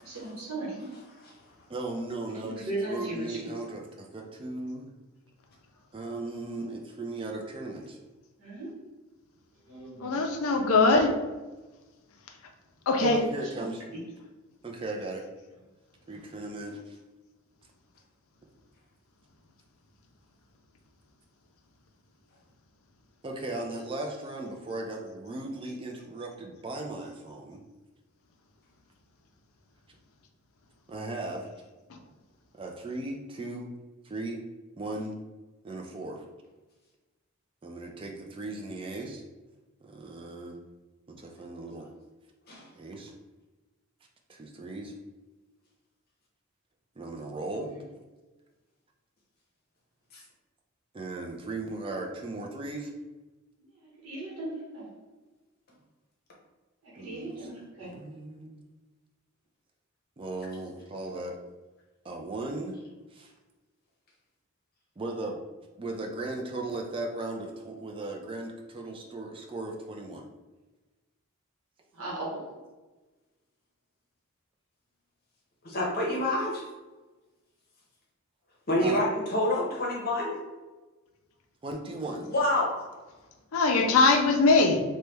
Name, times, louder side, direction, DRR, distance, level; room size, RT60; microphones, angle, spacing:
voice 1, 0.0-0.9 2.3-3.5 8.4-8.7 9.7-10.2 10.5-10.7 13.5-13.7 16.1-16.2 47.6-47.8 53.8-54.9 56.8-57.9 72.0-72.4, right 2 dB, 70° right, -5 dB, 0.9 m, -37 dB
voice 2, 1.7-4.9 5.9-8.0 13.0-13.8 14.6-15.3 16.1-17.0 23.2-27.6 30.9-31.5 32.6-33.7 34.0-34.4 34.8-35.2 35.6-36.2 37.6-39.2 39.8-40.6 41.1-41.9 42.7-43.1 44.3-44.9 47.0-47.7 50.9-52.9 57.0-58.6 60.2-61.4 62.0-62.8 63.1-63.3 65.0-65.4 65.8-70.3 78.8-79.0 81.6-82.3, right 2 dB, 25° right, 1 dB, 0.3 m, -37 dB
voice 3, 10.0-11.1 12.9-13.3 83.5-84.8, left 3 dB, 75° left, 4 dB, 0.4 m, -21 dB
voice 4, 75.6-76.7 78.7-80.4 82.3-82.8, left 1 dB, 45° left, -3 dB, 0.7 m, -27 dB
3.0 x 2.2 x 3.3 m, 1.2 s
head